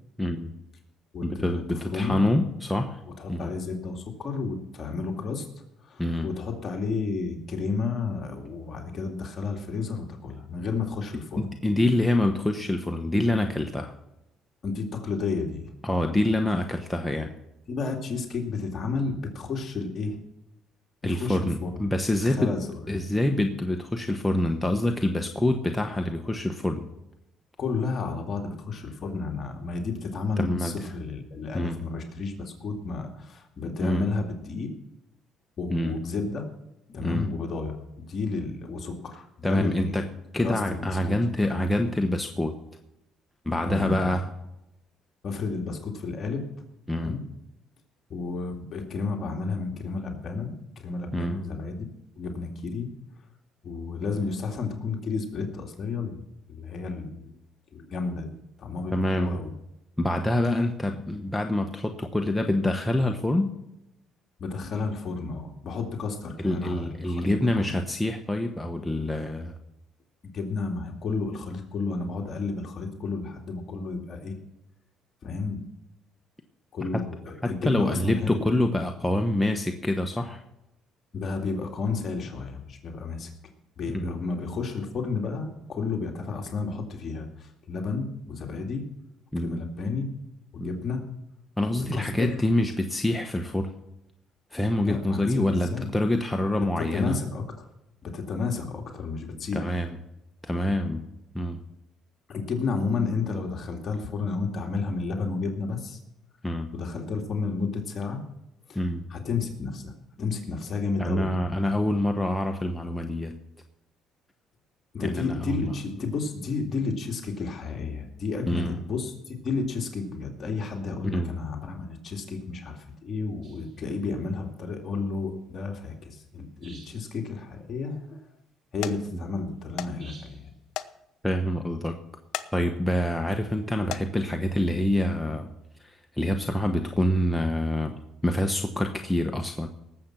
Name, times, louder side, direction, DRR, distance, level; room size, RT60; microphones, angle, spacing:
voice 1, 0.2-0.5 1.2-3.0 3.3-3.5 6.0-6.3 11.4-13.9 15.8-17.3 21.0-22.6 22.9-26.9 30.4-30.8 31.5-31.8 33.8-34.0 35.7-36.0 37.0-37.3 39.4-40.1 40.3-42.5 43.4-44.3 46.9-47.1 51.1-51.4 58.9-59.4 60.0-63.5 66.4-69.5 77.4-80.4 84.0-84.2 89.3-89.6 90.6-90.7 91.6-93.7 94.5-97.2 99.5-100.0 100.4-101.0 101.3-101.6 106.4-106.7 108.7-109.1 111.0-113.3 115.0-115.7 118.5-118.8 121.0-121.3 131.2-132.0 132.5-135.5 135.8-139.7, left 1 dB, 5° left, 4 dB, 1.1 m, -26 dB
voice 2, 1.1-2.2 3.2-5.4 5.8-11.4 14.6-15.7 17.7-20.2 21.1-21.7 22.2-23.0 27.6-34.7 35.6-36.4 36.9-40.0 40.4-41.2 43.6-44.2 45.2-46.4 46.9-47.2 48.1-52.9 53.6-56.2 56.5-57.4 57.7-58.3 58.6-59.5 64.4-67.7 70.3-74.4 75.2-75.6 76.7-78.4 81.1-83.3 83.8-88.8 89.4-90.1 90.5-91.1 91.9-92.4 94.8-95.9 96.8-97.4 98.0-99.7 102.3-106.0 106.7-108.2 108.7-108.8 109.1-111.6 114.9-128.2 128.7-130.5, left 4 dB, 45° left, 2 dB, 2.3 m, -32 dB
sound 1, 123.4-123.8 126.6-127.2 130.0-130.5, right 4 dB, 45° right, 3.1 m, -51 dB
sound 2, 127.5-127.8 128.3-128.5 128.8-129.0 129.8-129.9 130.2-130.3 130.7-130.9 131.3-131.4 132.2-132.5 133.0-133.3 133.7-134.1 135.0-135.2 135.6-135.7, left 13 dB, 80° left, 0.8 m, -35 dB
19.0 x 7.6 x 5.9 m, 0.88 s
cardioid pair, 100°, 0 cm